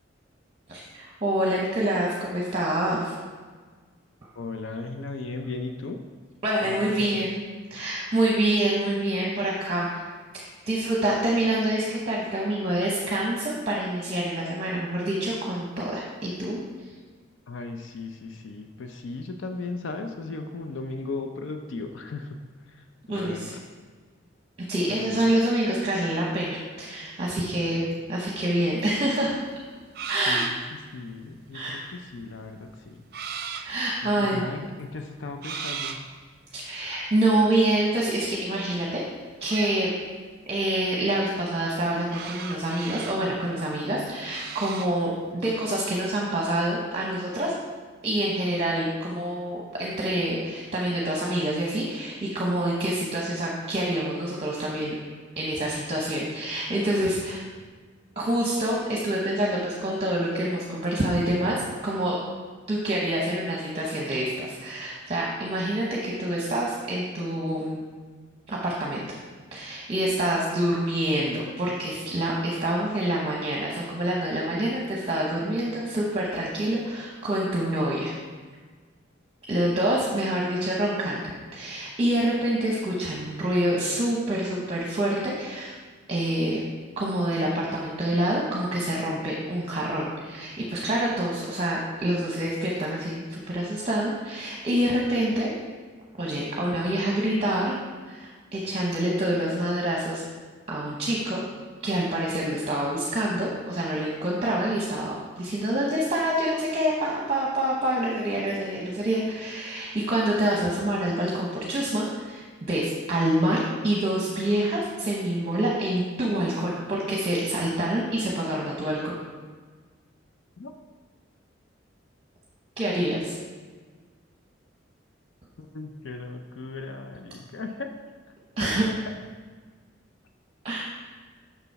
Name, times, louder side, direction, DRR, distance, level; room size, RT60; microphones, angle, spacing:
voice 1, 0.7-3.1 6.4-7.4 7.7-10.0 10.3-16.9 23.1-23.6 24.7-29.3 30.1-30.4 31.5-31.8 33.6-34.6 36.5-39.0 39.4-39.9 40.5-47.5 48.0-54.9 55.4-57.4 58.2-62.2 62.7-67.9 68.5-69.2 69.5-78.1 79.5-81.2 81.5-85.7 86.1-86.6 87.0-95.5 96.2-97.8 98.1-100.2 100.7-101.4 101.8-119.2 122.8-123.4 128.6-128.8 130.6-130.8, right 1 dB, 30° right, -3 dB, 0.9 m, -26 dB
voice 2, 4.4-6.0 6.6-7.3 17.5-22.4 22.7-22.8 23.1-23.6 24.9-25.3 30.3-30.6 30.9-33.0 34.2-36.0 120.6-120.7 125.6-127.9 128.6-128.7, left 3 dB, 75° left, 5 dB, 0.5 m, -36 dB
sound 1, 28.6-28.7 29.1-30.7 31.1-31.5 31.9-32.6 33.1-33.8 34.6-34.7 34.9-35.0 35.4-36.1 36.5-36.8 39.5-39.8 42.1-43.3 44.3-45.0, right 7 dB, 55° right, 0.5 m, -36 dB
6.9 x 6.0 x 4.6 m, 1.5 s
head